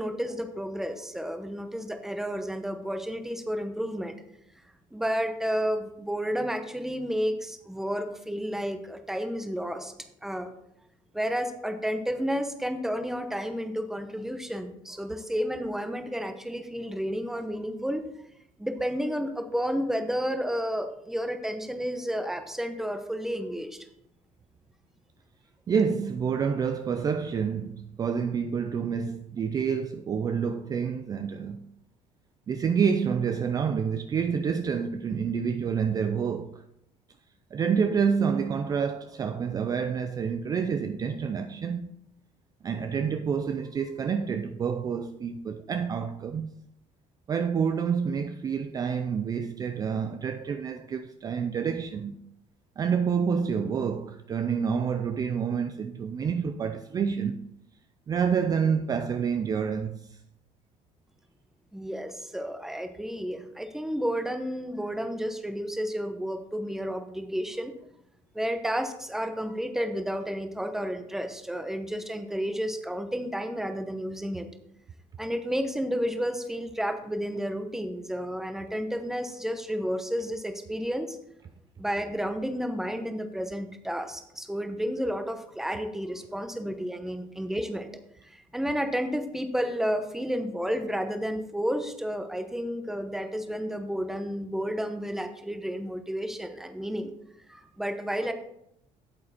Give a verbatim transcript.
notice the progress, uh, will notice the errors and the opportunities for improvement. But uh, boredom actually makes work feel like uh, time is lost. Uh, whereas attentiveness can turn your time into contribution. So the same environment can actually feel draining or meaningful depending on upon whether uh, your attention is uh, absent or fully engaged. Yes, boredom dulls perception, causing people to miss details, overlook things, and uh, disengage from their surroundings. It creates a distance between individual and their work. Attentiveness, on the contrast, sharpens awareness and encourages intentional action. An attentive person stays connected to purpose, people, and outcomes. While boredoms make feel time wasted, uh, attentiveness gives time direction and a purpose to your work, turning normal routine moments into meaningful participation rather than passively endurance. Yes, uh, I agree. I think boredom boredom just reduces your work to mere obligation, where tasks are completed without any thought or interest. Uh, it just encourages counting time rather than using it, and it makes individuals feel trapped within their routines. Uh, and attentiveness just reverses this experience by grounding the mind in the present task. So it brings a lot of clarity, responsibility, and en- engagement. And when attentive people uh, feel involved rather than forced, uh, I think uh, that is when the boredom, boredom will actually drain motivation and meaning. But while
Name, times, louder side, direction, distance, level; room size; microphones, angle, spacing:
voice 1, 0.0-4.1 4.9-9.9 10.2-10.5 11.1-18.0 18.6-23.9 61.7-67.7 68.3-74.5 75.2-81.2 81.8-87.9 88.2-97.1 97.5-98.3, equal, 5° right, 0.9 m, -31 dB
voice 2, 25.7-31.6 32.5-36.6 37.5-41.9 42.6-46.5 47.3-52.2 52.8-57.4 58.1-60.2, right 6 dB, 30° right, 0.4 m, -28 dB
8.5 x 7.6 x 4.2 m
cardioid pair, 140°, 13 cm